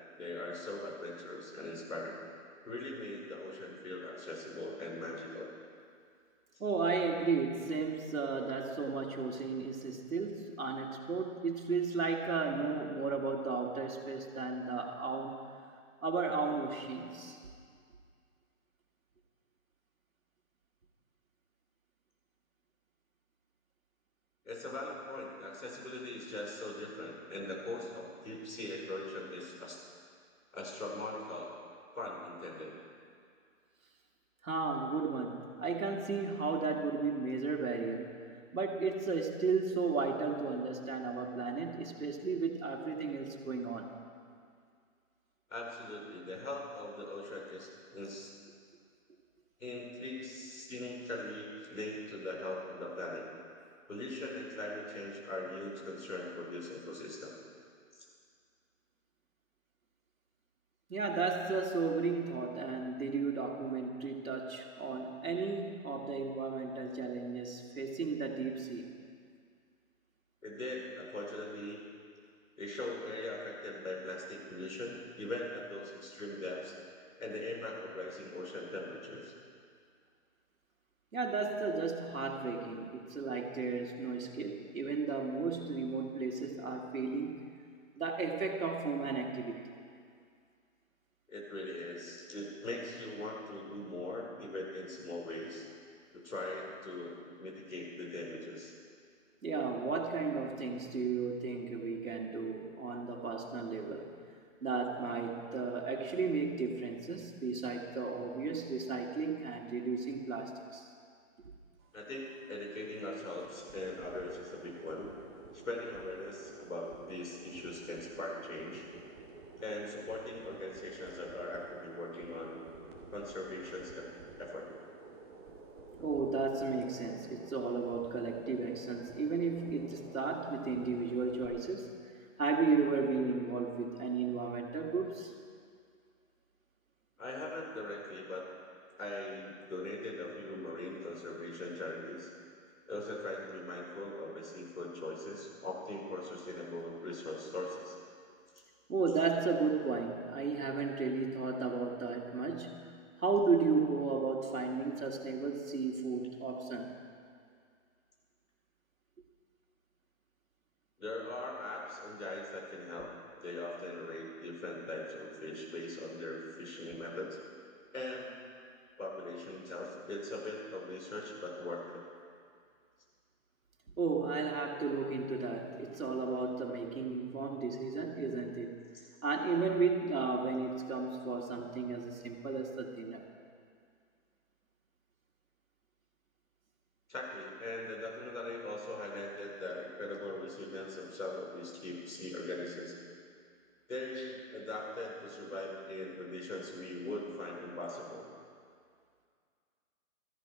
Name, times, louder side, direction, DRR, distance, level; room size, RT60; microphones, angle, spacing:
voice 1, 0.2-2.2 2.6-5.5 6.5-6.6 24.4-29.8 30.5-31.5 31.9-32.8 45.5-48.3 49.6-53.2 53.9-57.4 57.9-58.0 70.4-71.8 72.6-76.8 77.2-79.3 91.3-95.7 96.1-98.7 111.9-115.1 115.5-118.8 119.6-122.6 123.1-124.1 124.4-124.7 137.2-138.5 139.0-142.3 142.9-148.0 161.0-163.1 163.4-167.4 167.9-168.3 169.0-172.0 178.9-179.0 187.1-192.9 193.9-198.2, left 2 dB, 85° left, -2 dB, 5.0 m, -41 dB
voice 2, 6.6-15.4 16.0-17.4 34.4-38.2 38.5-43.9 60.9-68.9 81.1-87.5 88.0-89.6 99.4-104.1 104.6-110.9 126.0-132.0 132.4-135.3 148.9-152.9 153.2-157.0 174.0-178.8 179.2-183.3, right 4 dB, 80° right, 1 dB, 2.4 m, -34 dB
sound 1, 111.8-131.5, right 3 dB, 20° right, 1.3 m, -52 dB
16.0 x 14.0 x 4.9 m, 2.2 s
hypercardioid pair, 160°, 40 cm